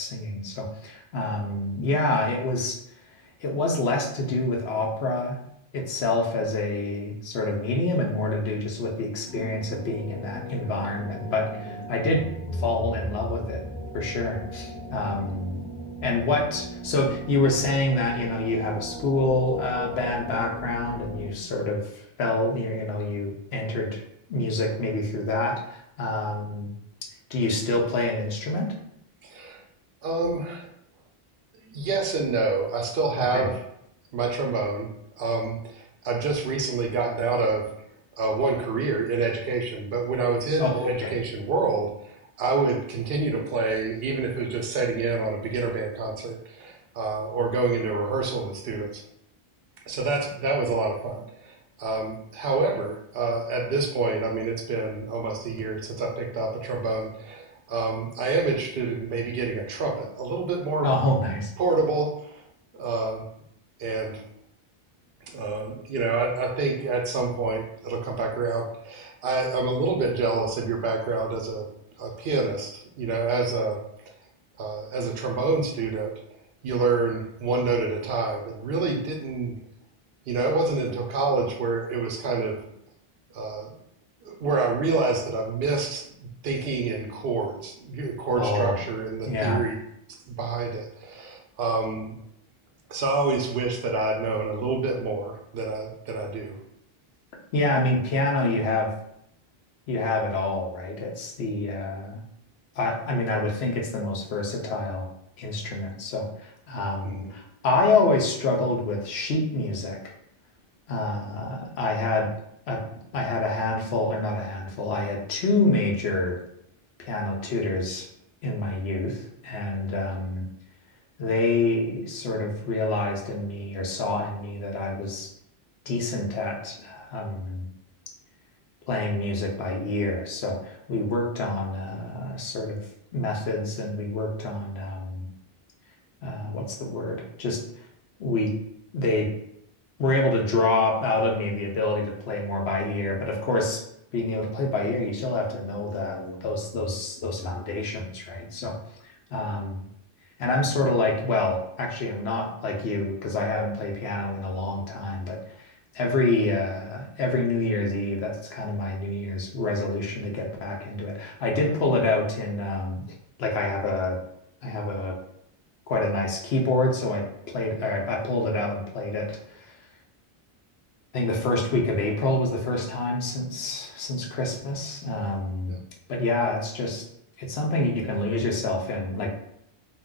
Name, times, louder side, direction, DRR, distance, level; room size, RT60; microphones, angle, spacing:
voice 1, 0.0-2.8 3.4-5.4 5.7-12.2 12.6-13.6 13.9-15.6 16.0-24.0 24.3-26.7 27.3-28.7 33.3-33.5 40.6-41.1 60.8-61.5 88.3-88.8 89.3-89.6 97.5-98.9 99.9-102.2 102.8-105.1 105.4-110.0 110.9-112.3 112.7-112.8 113.1-116.4 117.0-118.1 118.4-120.5 121.2-125.3 125.9-127.7 128.9-132.8 133.1-135.3 136.2-137.6 138.2-138.5 138.9-139.3 140.0-143.8 144.1-148.7 149.3-149.8 150.4-163.0 163.4-164.2 164.6-165.1 165.9-167.2 167.5-169.7 171.1-175.8 176.1-177.1 177.4-179.3, left 2 dB, 90° left, 0 dB, 0.9 m, -27 dB
sound 1, 9.3-21.3, equal, 40° left, 0.6 m, -36 dB
voice 2, 29.2-29.6 30.0-30.7 31.5-33.6 34.1-34.9 35.2-37.7 38.2-49.0 49.9-60.9 61.6-62.4 62.7-63.3 63.8-64.2 65.3-71.7 72.0-73.8 74.6-76.1 76.6-79.6 80.3-82.6 83.3-83.7 84.2-89.8 90.3-92.1 92.9-96.6 107.0-107.3 142.8-143.0 161.7-161.8 175.7-175.8, right 3 dB, 75° right, 2 dB, 0.8 m, -27 dB
2.6 x 2.2 x 3.6 m, 0.74 s
omnidirectional pair, 1.0 m